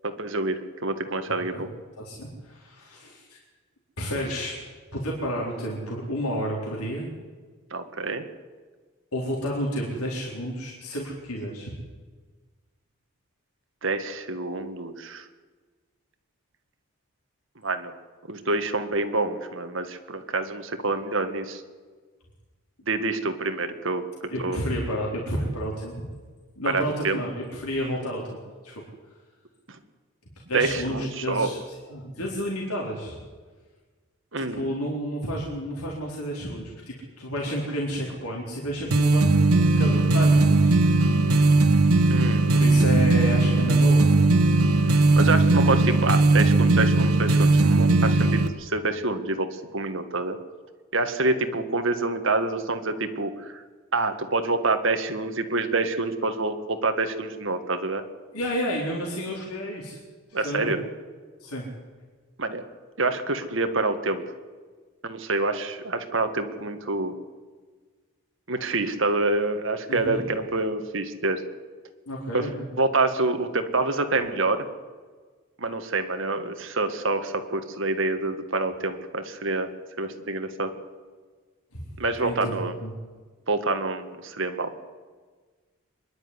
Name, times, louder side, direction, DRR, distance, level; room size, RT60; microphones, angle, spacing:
voice 1, 0.0-1.7 7.7-8.2 13.8-15.2 17.6-17.9 18.3-21.6 22.9-24.0 24.4-24.6 26.7-27.2 30.5-31.5 34.3-34.7 42.1-42.5 45.1-49.5 49.7-50.4 50.9-53.6 53.9-58.0 60.3-60.8 62.4-62.6 63.0-64.2 65.0-67.1 68.5-71.4 72.3-74.6 75.6-79.7 80.0-80.7 82.0-82.7 83.5-84.8, right 3 dB, 60° right, 8 dB, 1.7 m, -27 dB
voice 2, 2.0-3.4 4.0-4.6 4.9-7.1 9.1-11.7 24.3-26.0 26.6-28.2 28.6-28.8 30.5-33.2 34.4-39.4 39.8-41.1 42.5-44.1 58.3-60.0 60.3-60.7 61.4-61.7 69.9-70.2 72.1-72.5 81.7-82.9, equal, 90° left, -2 dB, 4.0 m, -31 dB
sound 1, 38.9-48.5, right 2 dB, 85° right, 1.5 m, -18 dB
24.5 x 11.5 x 9.8 m, 1.4 s
head